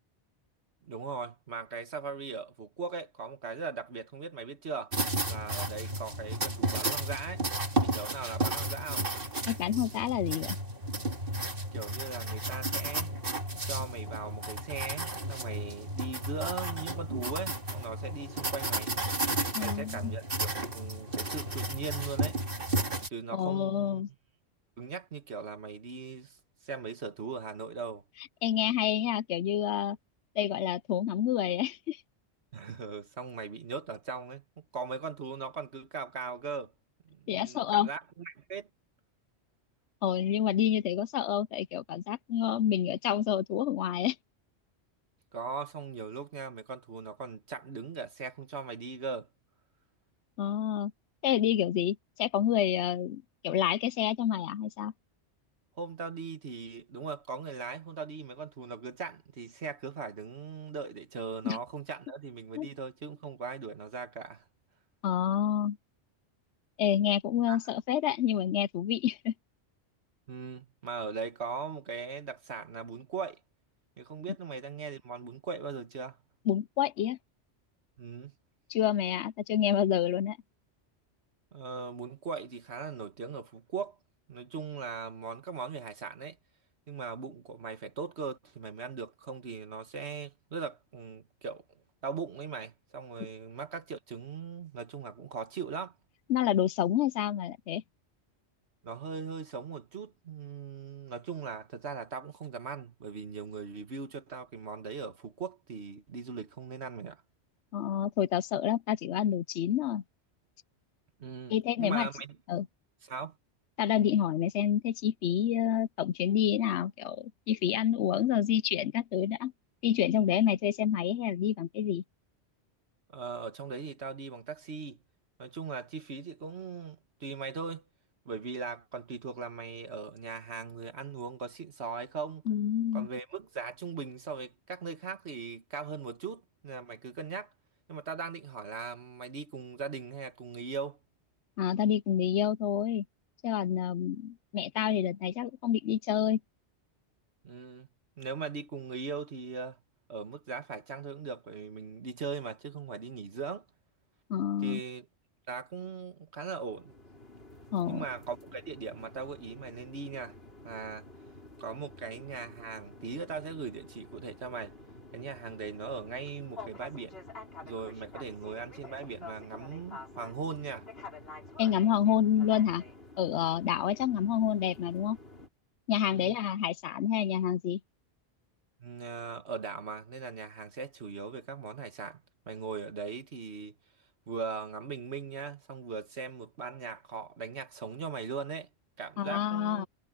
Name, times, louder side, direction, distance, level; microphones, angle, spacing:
voice 1, 0.8-4.9 5.3-7.4 7.8-9.0 11.7-13.2 13.6-18.9 19.6-22.4 23.1-24.0 24.8-26.4 26.6-28.0 32.5-36.7 37.0-38.7 45.3-49.3 55.8-64.4 67.5-67.6 70.3-73.4 74.0-76.2 78.0-78.3 81.5-84.0 84.3-86.4 86.9-91.6 92.0-95.9 98.8-107.2 111.2-112.4 113.1-113.3 123.1-125.0 125.4-127.8 128.2-132.4 132.9-137.5 137.9-141.0 147.4-147.9 148.2-149.8 150.1-153.6 154.6-155.0 155.5-156.9 157.9-160.3 160.6-161.1 161.6-164.7 165.1-167.2 167.6-170.9 176.1-176.4 178.8-182.2 182.5-183.7 184.3-188.7 189.0-189.9, right 5 dB, 70° right, 1.7 m, -39 dB
sound 1, 4.9-23.1, right 1 dB, 50° right, 3.1 m, -33 dB
voice 2, 9.5-10.6 19.5-20.1 23.3-24.1 28.4-30.0 30.4-32.0 37.3-37.9 40.0-44.2 50.4-50.9 51.2-54.9 61.4-61.6 62.5-62.7 65.0-65.8 66.8-69.3 76.5-77.2 78.7-80.4 96.3-97.8 107.7-110.0 111.5-112.1 112.5-112.7 113.8-119.5 119.8-122.0 132.5-133.1 141.6-143.0 143.4-146.4 154.3-154.8 157.7-158.0 171.6-172.8 173.2-175.2 175.9-177.8 189.2-189.9, left 10 dB, 85° left, 0.9 m, -28 dB
sound 2, 156.6-175.5, left 2 dB, 60° left, 5.3 m, -49 dB
omnidirectional pair, 1.1 m